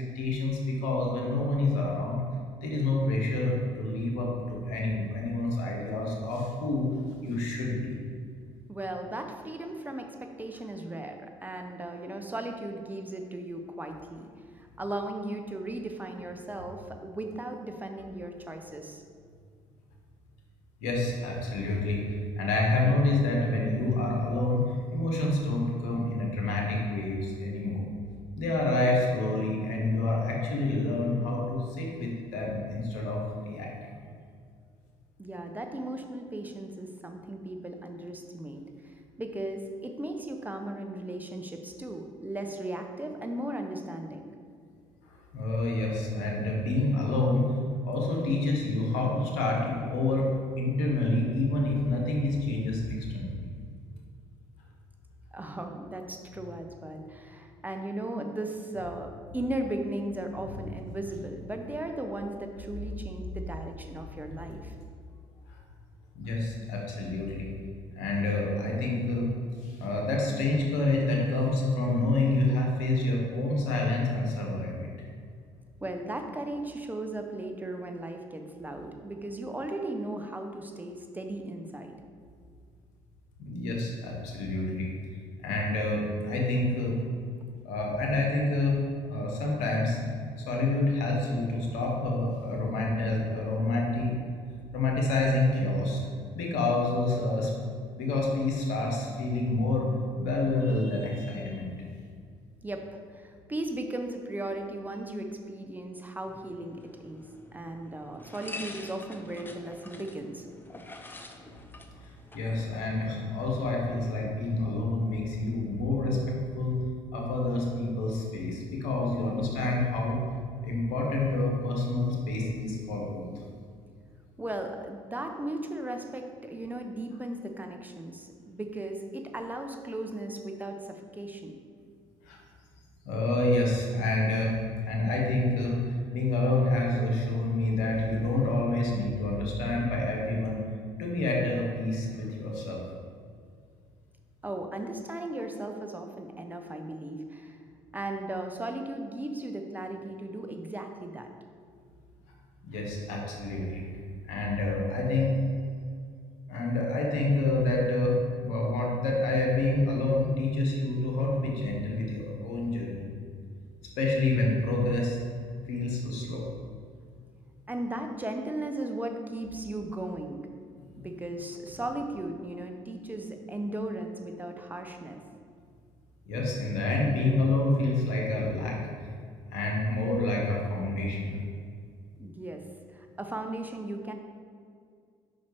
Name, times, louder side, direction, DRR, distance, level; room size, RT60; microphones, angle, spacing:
voice 1, 0.1-2.2 2.6-6.9 7.2-8.0 20.8-27.9 28.4-34.0 45.3-47.6 47.8-50.3 50.6-53.6 65.5-65.6 66.1-67.5 67.9-69.3 69.6-74.9 83.4-84.9 85.4-87.0 87.6-88.8 89.1-90.0 90.5-94.1 94.7-96.0 96.3-97.5 98.0-99.9 100.2-101.7 112.3-116.8 117.1-120.2 120.6-123.3 132.2-132.4 133.0-134.6 134.8-140.6 141.0-142.8 152.6-153.8 154.3-155.3 156.5-158.2 158.4-163.1 164.0-165.2 165.6-166.5 170.9-171.0 176.3-179.1 179.5-181.4, left 2 dB, 85° left, 0 dB, 1.3 m, -28 dB
voice 2, 8.7-14.3 14.5-19.0 35.2-44.3 55.3-64.7 75.8-82.0 102.6-110.5 124.4-131.6 144.4-147.6 147.9-151.3 167.7-170.4 171.0-175.2 182.2-182.6 182.9-184.1, right 1 dB, 15° right, 4 dB, 0.7 m, -37 dB
sound 1, 106.3-114.3, left 2 dB, 15° left, 0.7 m, -47 dB
5.6 x 4.3 x 4.8 m, 2.2 s
supercardioid pair, 75°, 12 cm